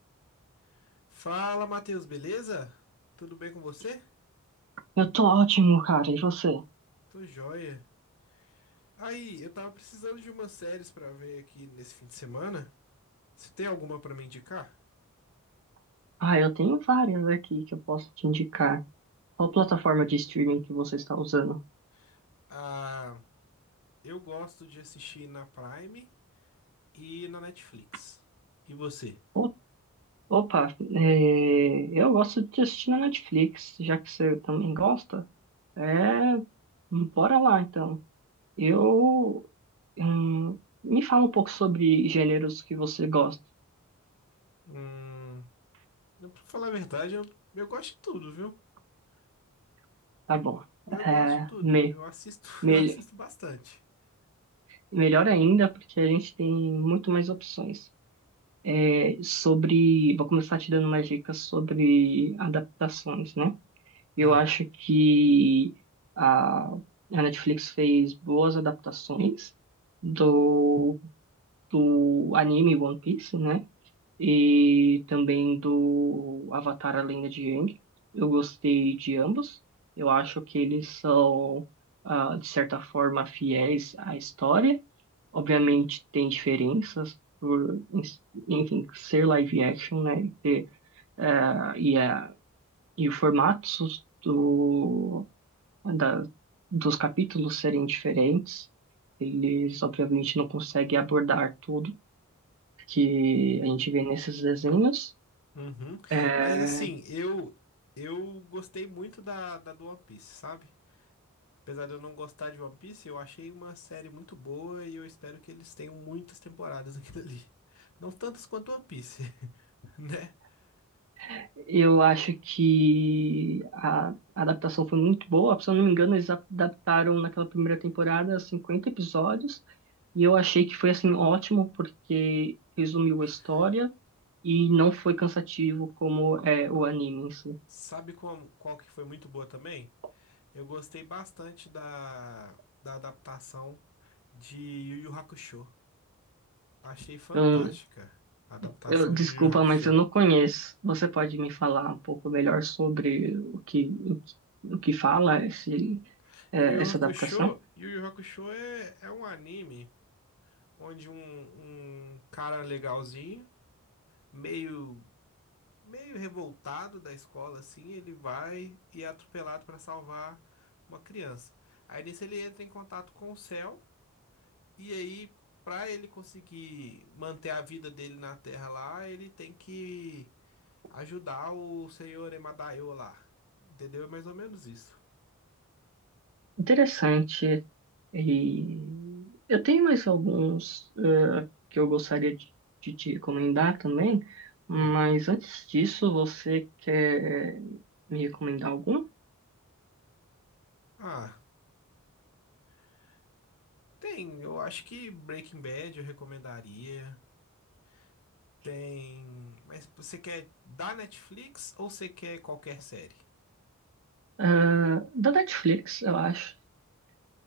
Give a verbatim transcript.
Fala, Matheus, beleza? Tudo bem com você? Eu tô ótimo, cara. E você? Tô joia. Aí, eu tava precisando de umas séries pra ver aqui nesse fim de semana. Você tem alguma pra me indicar? Ah, eu tenho várias aqui que eu posso te indicar. Qual plataforma de streaming que você está usando? Ah, eu gosto de assistir na Prime e na Netflix. E você? O- Opa, é, eu gosto de assistir na Netflix, já que você também gosta. É, bora lá então. Eu, hum, Me fala um pouco sobre gêneros que você gosta. Hum, eu, pra falar a verdade, eu, eu gosto de tudo, viu? Tá bom. Eu gosto de É, tudo. me, Eu assisto, eu me- assisto bastante. Melhor ainda, porque a gente tem muito mais opções. É, sobre, vou começar te dando umas dicas sobre adaptações, né? Eu Ah, acho que a, a Netflix fez boas adaptações do, do anime One Piece, né? E também do Avatar: A Lenda de Aang. Eu gostei de ambos. Eu acho que eles são, ah, de certa forma, fiéis à história. Obviamente, tem diferenças por, enfim, ser live action, né? Ter, ah, e, a, e o formato do, da, dos capítulos serem diferentes. Eles, obviamente, não conseguem abordar tudo que a gente vê nesses desenhos. uhum. Mas É, assim, eu eu gostei muito da, da do One Piece, sabe? Apesar de eu não gostar de One Piece, eu achei uma série muito boa e eu espero que eles tenham muitas temporadas aquilo ali. Não tantas quanto One Piece, né? eu acho que a adaptação foi muito boa. Se eu não me engano, eles adaptaram naquela primeira temporada cinquenta episódios e eu achei que foi assim ótimo porque resumiu a história e não foi cansativo como é o anime em si. Sabe qual, qual que foi muito boa também? Eu gostei bastante da, da adaptação de Yu Yu Hakusho. Achei Então, fantástica a eu adaptação de Yu Yu desculpa, mas eu Hakusho. não conheço. Você pode me falar um pouco melhor sobre o que o que, o que fala esse, Yu é, Yu essa adaptação? Hakusho, Yu Yu Hakusho é, é um anime onde um, um cara legalzinho, meio meio revoltado da escola assim, ele vai e é atropelado para salvar uma criança. Aí nisso ele entra em contato com o céu e aí para ele conseguir manter a vida dele na Terra lá, ele tem que ajudar o senhor Emadaio lá. Entendeu? É mais ou menos isso. Interessante. E eu tenho mais alguns eh, que eu gostaria de, de te recomendar também, Hum. mas antes disso, você quer me recomendar algum? Ah, tem. Eu acho que Breaking Bad eu recomendaria. Tem. Mas você quer da Netflix ou você quer qualquer série? Ah, da Netflix, eu acho.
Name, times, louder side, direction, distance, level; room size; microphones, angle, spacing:
voice 1, 1.1-2.8 3.2-4.1 7.1-7.8 9.0-12.7 13.4-14.7 22.0-22.2 22.5-23.2 24.0-26.1 26.9-28.2 28.7-29.2 44.7-45.5 46.2-48.5 50.9-52.8 53.1-53.8 64.2-64.4 105.5-107.5 108.0-110.7 111.7-117.5 117.7-119.5 119.8-120.3 137.7-139.9 140.2-142.6 142.8-145.7 146.8-148.1 148.5-149.9 156.3-159.9 160.8-163.5 164.3-165.1 165.8-170.4 170.9-171.5 171.9-173.8 174.8-175.3 175.7-180.3 180.9-183.2 183.6-185.0 194.7-195.0 201.0-201.4 204.0-207.2 208.6-213.2, left 3 dB, 80° left, 0.8 m, -39 dB
voice 2, 5.0-6.6 16.2-18.8 19.4-21.6 29.4-29.5 30.3-35.2 35.8-36.4 36.9-38.0 38.6-39.4 40.0-40.6 40.8-43.4 50.3-50.6 51.0-51.9 52.6-52.9 54.9-57.8 58.6-63.6 64.2-65.7 66.2-66.8 67.1-69.5 70.0-71.0 71.7-73.7 74.2-77.8 78.1-79.6 80.0-81.6 82.0-84.8 85.3-87.1 87.4-90.7 91.2-92.3 93.0-95.2 95.8-96.3 96.7-98.6 99.2-102.0 102.9-105.1 106.1-106.9 121.2-129.6 130.1-133.9 134.4-137.5 147.3-147.8 148.9-154.2 154.6-156.0 156.5-157.1 157.4-157.5 186.7-187.6 188.1-191.4 191.7-192.3 192.8-197.8 198.1-199.1 214.4-216.5, right 4 dB, 60° right, 0.5 m, -25 dB
3.4 x 3.2 x 2.7 m
head